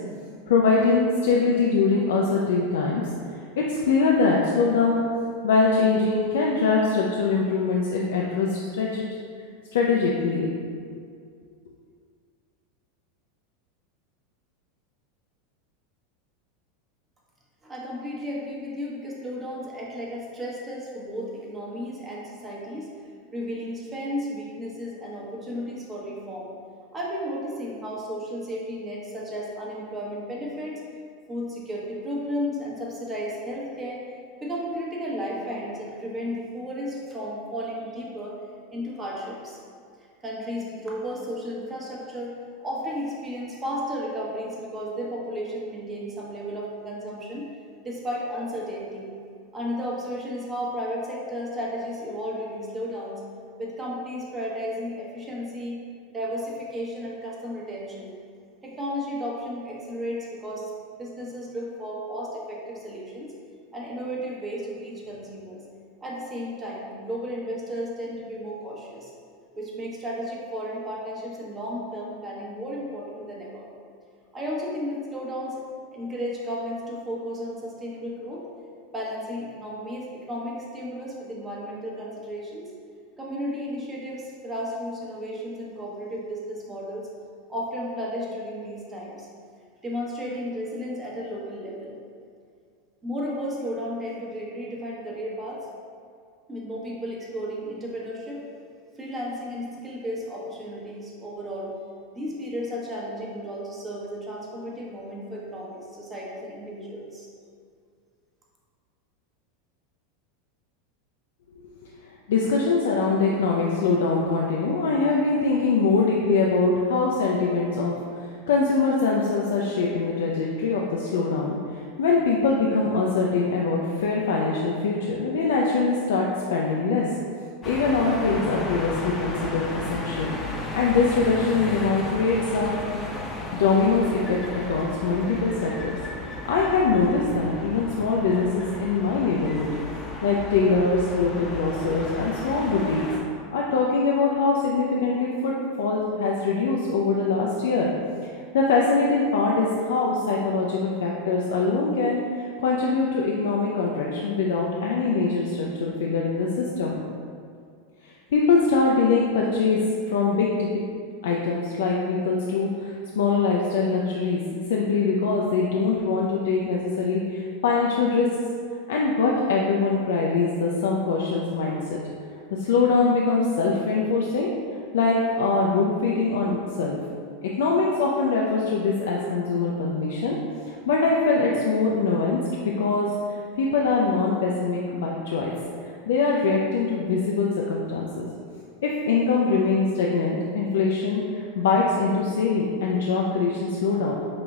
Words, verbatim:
providing stability during uncertain times. It's clear that slowdown, while changing, can drive structural improvements if addressed strate- strategically. I completely agree with you because slowdowns act like a stress test for both economies and societies, revealing strengths, weaknesses, and opportunities for reform. I've been noticing how social safety nets such as unemployment benefits, food security programs, and subsidized healthcare become critical lifelines that prevent the poorest from falling deeper into hardships. Countries with robust social infrastructure often experience faster recoveries because their population maintains some level of consumption despite uncertainty. Another observation is how private sector strategies evolve during slowdowns, with companies prioritizing efficiency, diversification, and customer retention. Technology adoption accelerates because businesses look for cost effective solutions and innovative ways to reach consumers. At the same time, global investors tend to be more cautious, which makes strategic foreign partnerships and long term planning more important than ever. I also think that slowdowns encourage governments to focus on sustainable growth, balancing economies, economic stimulus with environmental considerations. Community initiatives, grassroots innovations, and cooperative business models often flourish during these times, demonstrating resilience at a local level. Moreover, slowdown tend to re- redefine career paths, with more people exploring entrepreneurship, freelancing, and skill based opportunities. Overall, these periods are challenging but also serve as a transformative moment for economies, societies, and individuals. Discussions around the economic slowdown continue. I have been thinking more deeply about how sentiments of consumers themselves are shaping the trajectory of the slowdown. When people become uncertain about fair financial future, they naturally start spending less, even on things are previously considered essential. And this reduction in demand creates a dominoes effect across multiple sectors. I have noticed that even small businesses in my neighborhood, like tailors, local grocers, and small boutiques, are talking about how significantly footfall has reduced over the last year. The fascinating part is how psychological factors alone can contribute to economic contraction without any major structural figure in the system. People start delaying purchase from big ticket items like vehicles to smaller lifestyle luxuries simply because they don't want to take necessary financial risks. And what everyone carries the some cautious mindset. The slowdown becomes self reinforcing, like a roof feeding on itself. Economics often refers to this as consumer consumption, but I feel it's more nuanced because people are non pessimic by choice. They are reacting to visible circumstances. If income remains stagnant, inflation bites into saving and job creation slow down.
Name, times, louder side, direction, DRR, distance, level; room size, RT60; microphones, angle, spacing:
voice 1, 0.5-3.0 3.6-5.0 5.4-9.1 9.7-10.5 112.3-127.1 127.6-130.4 130.7-132.7 133.6-136.0 136.5-139.7 140.2-143.0 143.5-145.5 145.8-147.9 148.2-157.0 158.3-159.8 160.1-160.7 161.2-164.4 164.7-168.3 168.9-172.0 172.5-174.5 174.9-177.0 177.4-180.4 180.7-182.4 182.8-183.1 183.6-185.5 185.8-188.3 188.8-194.1, left 4 dB, 70° left, -2 dB, 0.3 m, -23 dB
voice 2, 17.6-26.5 26.9-30.8 31.3-34.0 34.4-38.4 38.7-39.6 40.2-47.5 47.8-49.1 49.5-53.2 53.6-55.8 56.1-58.1 58.6-60.7 61.0-63.3 63.7-65.6 66.0-69.1 69.5-73.7 74.3-75.6 75.9-78.4 78.9-82.6 83.2-87.1 87.5-89.3 89.8-92.0 93.0-95.6 96.5-98.4 99.0-101.8 102.1-107.3, equal, 20° right, -4 dB, 0.9 m, -33 dB
sound 1, 127.6-143.2, left 2 dB, 25° left, 0.6 m, -35 dB
4.8 x 2.9 x 2.3 m, 2.2 s
hypercardioid pair, 90°, 0 cm